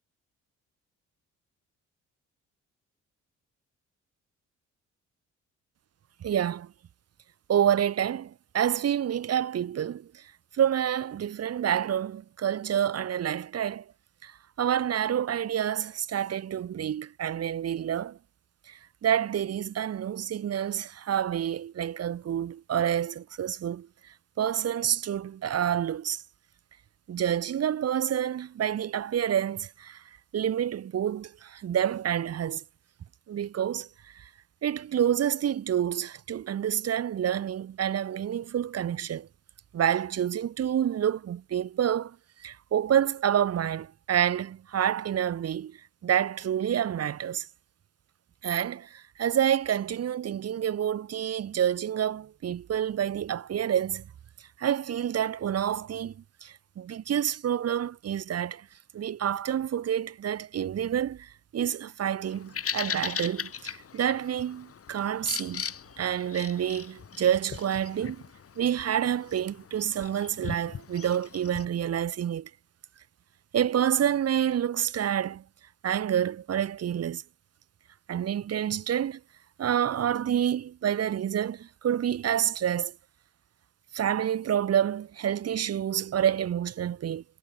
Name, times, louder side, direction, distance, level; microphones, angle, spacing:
voice 1, 6.2-6.7 7.5-10.2 10.5-13.8 14.2-14.3 14.6-18.2 18.7-23.9 24.4-26.2 27.1-30.0 30.3-32.6 33.3-34.3 34.6-39.3 39.7-42.2 42.4-47.5 48.4-54.1 54.6-56.1 56.4-58.7 58.9-65.6 66.0-68.2 68.6-72.5 73.5-75.4 75.8-77.2 78.1-79.2 79.6-82.9 83.9-87.2, right 9 dB, 55° right, 1.5 m, -28 dB
Bird vocalization bird call bird song, 62.2-71.7, left 7 dB, 50° left, 3.9 m, -39 dB
cardioid pair, 90°, 30 cm